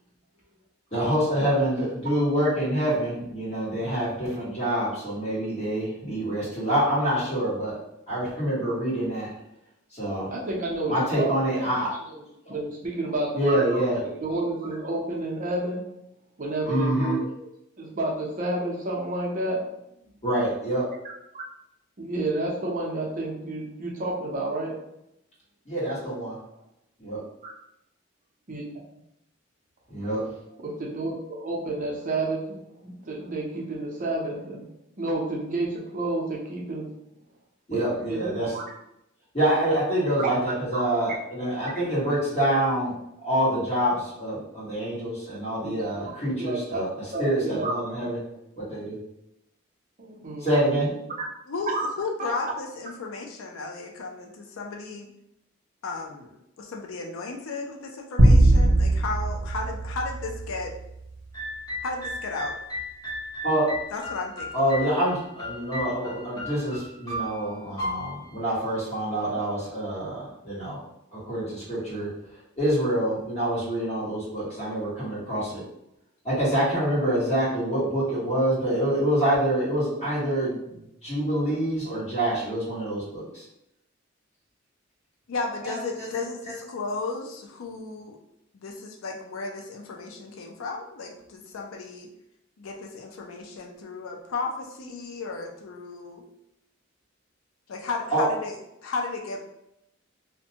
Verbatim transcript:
the host of heaven d- do work in heaven. You know, they have different jobs, so maybe they need rest too. I, I'm not sure, but I remember reading that. So I think I know what my you're take talking on it, about. I When it's speaking about the yeah, yeah, the doors is open in heaven, whenever mm-hmm, it's about the Sabbath, something like that. right, yep, Yeah, that's the one I think you you're talking about, right? yeah, that's the one. Yep, Yeah. yep, If the doors are open, that Sabbath, th- they keeping the Sabbath, and no, if the gates are closed, they keeping. Wait, yep, is yeah. it? That's yeah. I, I think it was like that because uh, and then I think it breaks down all the jobs of, of the angels and all the uh creatures, the the spirits that dwell in heaven, what they do. Say it again. Mm-hmm. Who who brought this information, Eliakim? Did somebody um was somebody anointed with this information? Like how how did how did this get how did this get out? Oh, That's what I'm thinking. oh yeah. I'm uh, no. Uh, this is you know um when I first found out that I was uh you know according to scripture, Israel. You know I was reading all those books. I remember coming across it. Like I said, I can't remember exactly what book it was, but it, it was either it was either Jubilees or Jasher. It was one of those books. Yeah, but does it does it disclose who this is, like where this information came from? Like did somebody get this information through a prophecy or through like how how Oh, did it how did it get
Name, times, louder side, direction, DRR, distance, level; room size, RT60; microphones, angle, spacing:
voice 1, 0.9-7.8 8.1-9.3 9.9-10.3 10.9-11.9 12.4-12.5 13.3-14.0 16.7-17.2 20.2-20.8 25.6-26.4 27.0-27.2 29.9-30.2 37.7-38.5 39.3-42.9 43.2-46.9 47.2-48.2 48.6-49.0 50.4-50.9 63.4-63.7 64.5-70.8 71.1-72.1 72.6-75.6 76.2-83.4 85.6-86.5 98.1-98.3, right 1 dB, 35° left, -8 dB, 1.4 m, -26 dB
voice 2, 10.3-11.3 12.5-13.8 14.2-15.9 16.4-17.2 17.8-19.7 21.3-21.4 22.0-24.8 27.4-27.5 28.5-29.0 30.6-32.5 32.8-34.7 35.0-36.9 37.7-38.6 40.2-40.3 40.7-40.8 45.6-45.9 46.4-46.8 47.1-47.7 50.0-50.9 51.7-51.9 52.2-52.3, right 2 dB, 40° right, -3 dB, 0.6 m, -30 dB
voice 3, 51.5-55.1 55.8-60.7 61.8-62.6 63.9-64.5 85.3-88.2 88.6-92.1 92.6-96.2 97.7-98.6 98.8-99.4, left 3 dB, 80° left, 2 dB, 0.4 m, -34 dB
sound 1, 58.2-60.8, right 1 dB, 90° right, 0.6 m, -20 dB
sound 2, 61.3-69.4, left 1 dB, 20° left, 0.7 m, -36 dB
2.6 x 2.1 x 2.7 m, 0.80 s
head